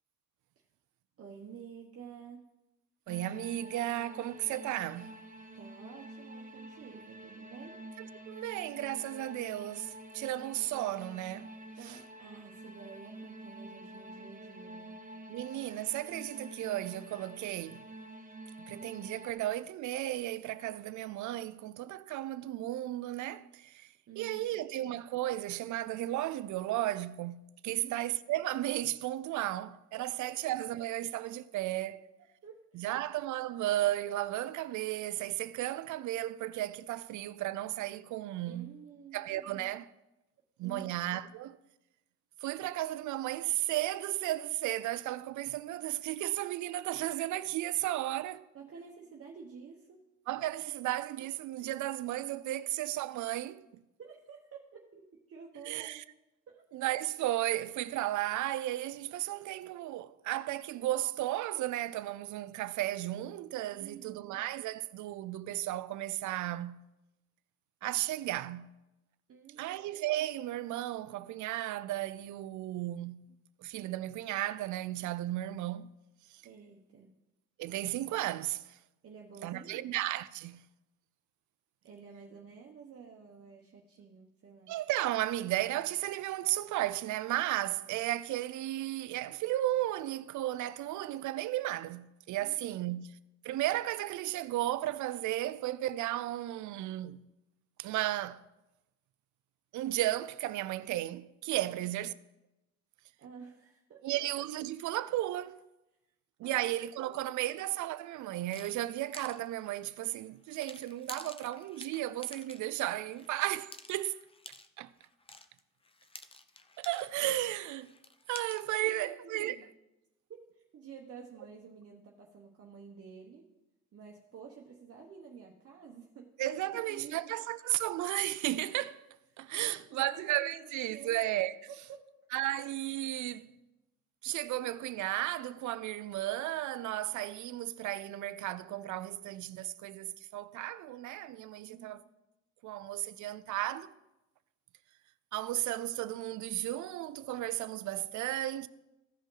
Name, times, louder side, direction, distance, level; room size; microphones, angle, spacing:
voice 1, 1.2-2.5 5.5-7.8 11.8-15.1 24.1-24.6 27.6-28.1 29.9-30.3 32.4-32.9 38.5-39.7 40.6-41.3 48.5-50.1 51.6-51.7 54.0-56.0 56.5-56.6 63.7-64.5 69.3-69.8 76.4-77.2 79.0-79.9 81.8-84.7 92.4-92.9 101.6-102.2 103.2-104.5 106.4-106.7 107.0-107.4 113.2-113.4 118.8-119.7 120.3-123.5 123.9-127.3 129.3-131.2 131.7-132.1 141.6-142.1, right 6 dB, 50° right, 1.1 m, -51 dB
sound 1, 3.1-19.3, right 1 dB, 25° right, 1.4 m, -48 dB
voice 2, 3.1-5.2 8.0-11.5 11.8-12.0 15.3-17.8 18.6-32.0 32.7-38.8 39.1-39.9 40.6-41.6 42.4-48.5 50.3-53.6 55.7-56.0 56.7-66.8 67.8-68.7 69.6-73.3 73.6-75.9 76.3-76.4 77.6-78.8 79.4-80.6 84.7-93.1 93.4-97.3 97.8-98.4 99.7-102.1 104.0-105.6 106.4-114.2 114.8-114.9 116.8-117.9 118.3-119.6 126.4-129.0 129.4-131.6 132.3-133.5 134.2-142.0 142.6-143.9 145.3-148.7, right 15 dB, 75° right, 0.5 m, -34 dB
sound 2, 108.5-117.2 117.5-118.8, left 3 dB, 20° left, 0.6 m, -51 dB
15.5 x 5.2 x 3.9 m
cardioid pair, 90°, 30 cm